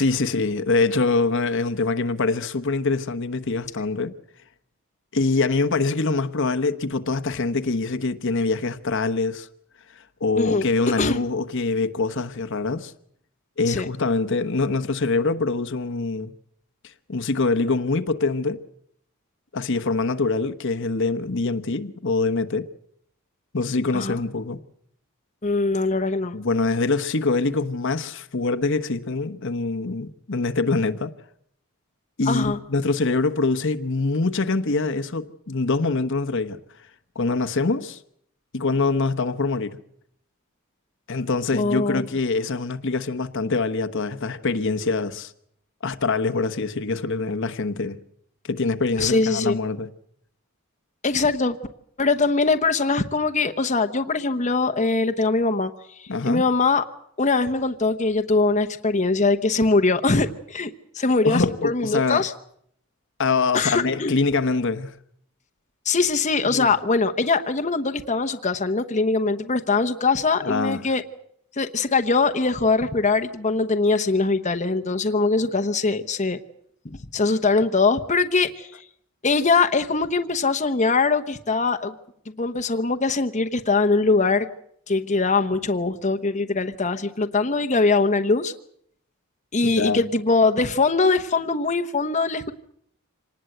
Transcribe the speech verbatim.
Sí, sí, sí. De hecho, eh, es un tema que me parece súper interesante, investigué bastante. Y a mí me parece que lo más probable, tipo toda esta gente que dice que tiene viajes astrales, o Ujú. que ve una luz, o que ve cosas así raras, es Sí. justamente nu- nuestro cerebro produce un, un psicodélico muy potente, así de forma natural, que es el de D M T o D M T. No sé si conoces Ajá. un poco. Mm, No, la verdad que no. Bueno, es de los psicodélicos más fuertes que existen en, en este planeta. Y Ajá. nuestro cerebro produce mucha cantidad de eso en dos momentos de nuestra vida. Cuando nacemos y cuando nos estamos por morir. Entonces yo creo Oh, que esa es una explicación bastante válida a todas estas experiencias astrales, por así decir, que suele tener la gente que tiene experiencias sí, sí, cercanas a la sí. muerte. Exacto. Pero también hay personas como que, o sea, yo por ejemplo eh, le tengo a mi mamá. Y mi Ajá. mamá una vez me contó que ella tuvo una experiencia de que se murió. Se murió así por O, o sea, minutos. ah, o sea, me- clínicamente. Sí, sí, sí. O sea, Uf. bueno, ella, ella me contó que estaba en su casa, no clínicamente, pero estaba en su casa y medio Ah, que se, se cayó y dejó de respirar y tipo no tenía signos vitales. Entonces como que en su casa se, se, se asustaron todos, pero que ella es como que empezó a soñar o que estaba, o tipo empezó como que a sentir que estaba en un lugar que, que daba mucho gusto, que literal estaba así flotando y que había una luz y, y que ya. tipo de fondo, de fondo, muy fondo le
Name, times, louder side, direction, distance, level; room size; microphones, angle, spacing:
voice 1, 0.0-4.1 5.1-9.5 10.2-12.9 13.6-16.3 17.1-18.6 19.5-22.7 23.5-24.6 26.3-31.1 32.2-36.6 37.1-38.0 38.5-39.8 41.1-45.3 45.8-48.0 48.5-49.9 56.1-56.4 61.2-62.2 63.2-64.9 66.4-66.7 70.4-70.8 89.7-90.0, left 3 dB, 60° left, 1.1 m, -24 dB
voice 2, 25.4-26.4 32.3-32.6 41.5-42.0 49.0-49.6 51.0-51.6 52.0-55.7 56.0-56.8 57.2-62.3 63.5-64.1 65.8-71.0 71.6-76.4 76.8-78.7 79.2-81.9 82.3-84.5 84.9-88.5 89.5-92.5, left 3 dB, 35° left, 1.0 m, -22 dB
26.0 x 19.5 x 7.8 m
head